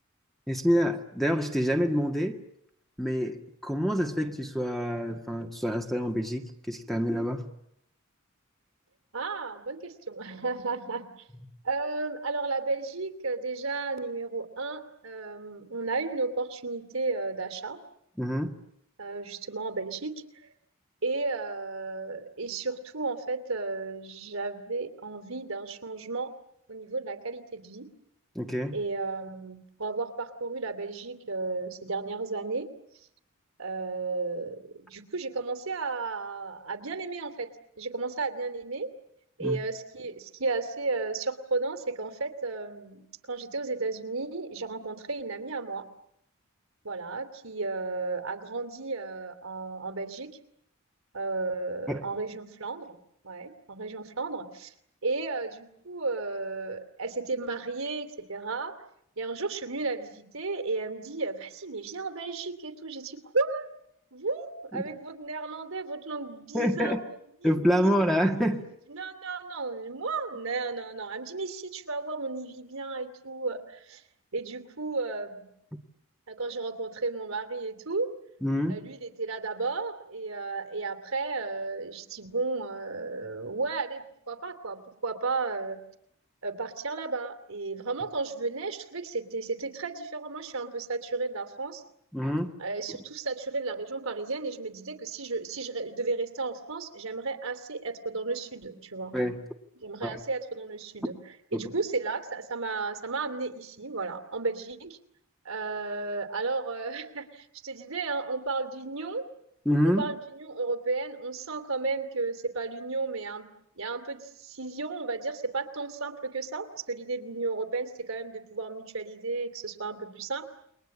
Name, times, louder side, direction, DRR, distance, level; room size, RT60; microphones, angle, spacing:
voice 1, 0.5-2.4 3.0-7.5 18.2-18.6 28.4-28.8 39.4-39.6 51.9-52.0 64.7-64.9 66.5-67.0 67.4-68.7 78.4-78.8 92.1-92.5 92.9-93.0 99.1-99.4 100.0-100.2 101.5-101.6 109.7-110.0, equal, ahead, 3 dB, 1.9 m, -27 dB
voice 2, 9.1-11.3 11.6-17.8 19.0-20.5 21.0-26.3 26.7-27.9 28.7-32.7 33.6-37.5 37.8-38.9 39.4-45.9 46.8-50.3 51.1-53.0 53.2-54.7 55.0-58.8 59.2-63.7 64.1-67.0 67.6-67.9 68.9-74.0 74.3-75.5 76.3-78.1 78.7-85.8 86.4-91.8 92.6-99.1 99.8-101.1 101.5-105.0 105.4-109.3 109.8-113.5 113.8-120.5, right 3 dB, 70° right, 7 dB, 2.9 m, -33 dB
29.5 x 22.5 x 8.6 m, 0.76 s
head